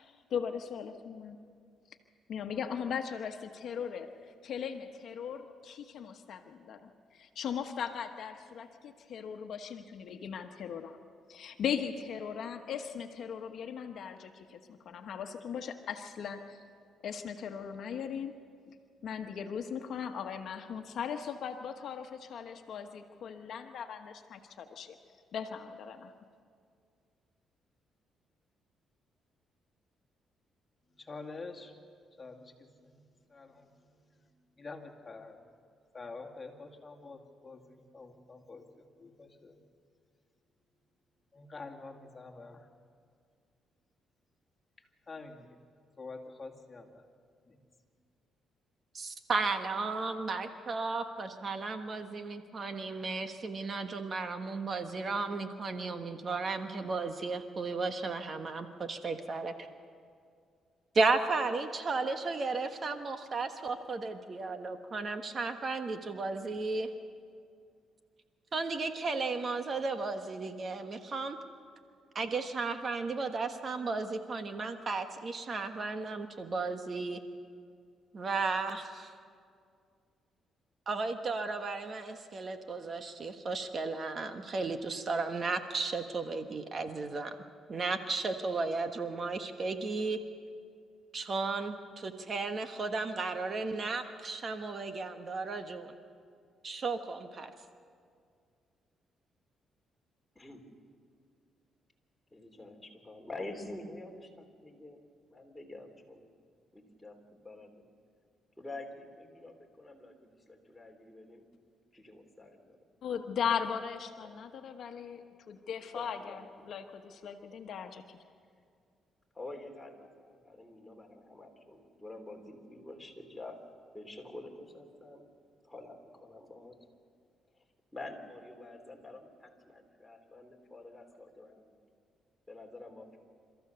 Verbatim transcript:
دوباره سوالتون من میام میگم آها بچه راستی تروره، کلیم ترور کیک مستقیم داره. شما فقط در صورتی که ترور باشی میتونی بگی من ترورم. بگی ترورم، اسم ترور رو بیاری، من درجا کیکت میکنم. حواستون باشه اصلا اسم ترور رو نیارین. من دیگه روز میکنم. آقای محمود سر صحبت با تعارف چالش، بازی کلا روندش تک چالشیه. بفرمایید آقای محمود. چالش چالش که سلام میدم به تر سلام خیلی خوشم باز بازی میکنم، بازی خوب باشه. این قلبا میزنم همین دیگه، صحبت خاصی هم نیست. سلام بچه‌ها، خوشحالم بازی میکنیم. مرسی مینا جون برامون بازی رام میکنی. امیدوارم که بازی خوبی باشه و همه هم خوش بگذره. جعفر این چالش رو گرفتم مختص با خودت دیالوگ کنم، شهروندی تو بازی؟ چون دیگه کلیم آزاده بازی دیگه. میخوام اگه شهروندی با دستم بازی کنی، من قطعی شهروندم تو بازی و آقای دارا برای من اسکلت گذاشتی، خوشگلم، خیلی دوست دارم نقش تو بگی عزیزم. نقش تو باید رو مایک بگی چون تو ترن خودم قراره نقشم رو بگم. دارا جون شو کن پس. خیلی چالش میکنم. من یه چیزی میگم دیگه من بگم چون میدیدم خوب برنده تو رای گیری میگیرم بکنم لایک و دیسلایک تو رای گیری بدیم کیک مستقیم داره. تو درباره اشکال نداره ولی تو دفاع اگر لایک و دیسلایک بدین درجا کیک. آقا یه قلب برای مینا برای همتون دورم بازی خوبی باشه. جف بهش خودت نشستم حالا میکنم باهات. من ماریو برزن برام حتما شهروند فارغ از کارت من به نظرم ما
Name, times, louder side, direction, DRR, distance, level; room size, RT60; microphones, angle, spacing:
voice 1, 0.0-1.4 2.3-4.1 4.4-11.0 11.3-16.6 17.0-18.3 18.7-18.8 19.0-25.0 25.3-26.1 113.0-118.2, left 7 dB, 65° left, 6 dB, 1.2 m, -38 dB
voice 2, 30.9-31.8 32.1-35.4 35.9-39.6 41.3-42.7 45.1-45.6 46.0-47.1 47.5-47.6, left 3 dB, 30° left, 1 dB, 2.3 m, -48 dB
voice 3, 48.9-59.7 60.9-66.9 68.5-71.4 72.1-77.2 78.1-79.1 80.9-87.4 87.7-90.2 91.1-96.0 96.6-97.5, right 3 dB, 45° right, 7 dB, 1.3 m, -34 dB
voice 4, 102.3-105.0 105.3-106.2 106.7-107.9 108.6-111.5 111.9-112.8 114.2-114.4 115.9-116.7 119.4-123.6 123.9-125.2 125.6-126.8 127.9-131.8 132.5-133.2, left 2 dB, 10° left, 1 dB, 3.3 m, -47 dB
28.0 x 14.0 x 6.9 m, 2.2 s
cardioid pair, 90°, 0 cm